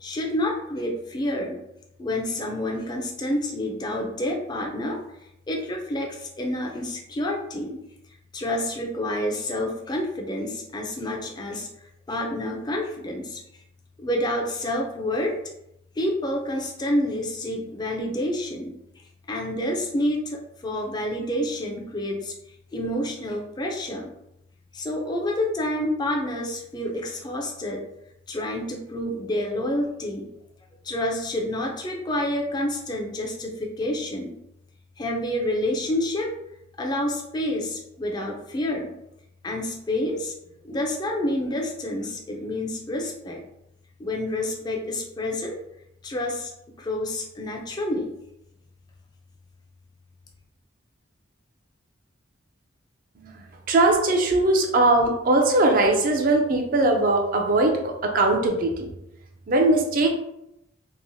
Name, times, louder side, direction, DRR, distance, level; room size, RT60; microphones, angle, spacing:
voice 1, 0.0-1.6 2.0-5.0 5.5-7.8 8.3-11.7 12.1-13.4 14.0-15.3 16.0-18.7 19.3-22.3 22.7-24.1 24.7-27.8 28.3-30.3 30.8-34.3 35.0-36.4 36.8-38.9 39.4-40.3 40.6-43.4 44.0-45.6 46.0-46.5 46.8-48.1, left 1 dB, 20° left, 0 dB, 0.4 m, -28 dB
voice 2, 53.2-58.9 59.5-60.1, right 2 dB, 45° right, 3 dB, 0.4 m, -20 dB
2.9 x 2.0 x 2.6 m, 0.83 s
head